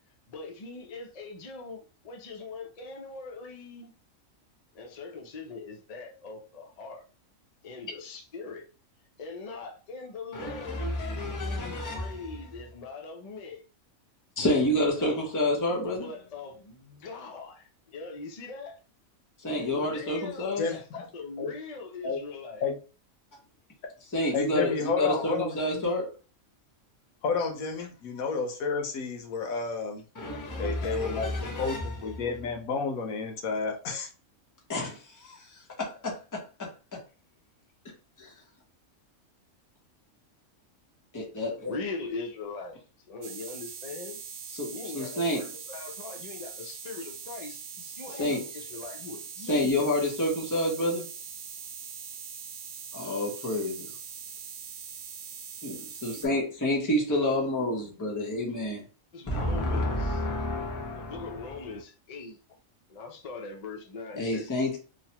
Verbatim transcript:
But he is a Jew, which is one inwardly. And circumcision is that of the heart, in the spirit, and not in the letter. Praise is not of men. Saying you got a circumcised heart, brother? But of God. You know, you see that? Saying your heart is circumcised? That's a real Israelite. Saying you, got, you got a circumcised heart? Hold on, Jimmy. You know those Pharisees were, um, they, they were like with dead man bones on the inside. it, that, Real Israelites. You understand? So, you so Saint, you ain't got the spirit of Christ. You ain't Saint, Israelite. You Saint, your heart is circumcised, brother? All praises. So Saint, Saint teach the law of Moses, brother. Amen. The book of Romans eight, and I'll start at verse nine. Hey, Saint,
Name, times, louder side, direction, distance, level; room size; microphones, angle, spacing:
voice 1, 0.3-3.9 4.7-7.0 7.6-8.7 9.2-10.8 11.4-13.6 14.4-14.7 15.0-15.3 16.0-18.8 19.5-22.6 41.6-42.8 43.1-44.2 44.7-47.6 48.0-49.9 59.1-60.2 60.9-62.6 62.9-64.5, left 4 dB, 55° left, 0.4 m, -41 dB
voice 2, 10.3-12.2 14.4-16.1 19.4-20.6 24.1-26.1 30.1-31.9 34.7-37.0 38.2-38.3 41.1-41.7 44.6-45.4 48.2-48.5 49.5-51.1 52.9-54.0 55.6-58.8 59.3-61.6 64.2-64.8, left 1 dB, 20° left, 0.7 m, -29 dB
voice 3, 24.3-25.9 27.2-30.0 30.6-34.1, left 4 dB, 85° left, 1.2 m, -31 dB
sound 1, 43.2-56.3, right 7 dB, 90° right, 1.1 m, -42 dB
3.1 x 2.1 x 2.8 m
omnidirectional pair, 1.5 m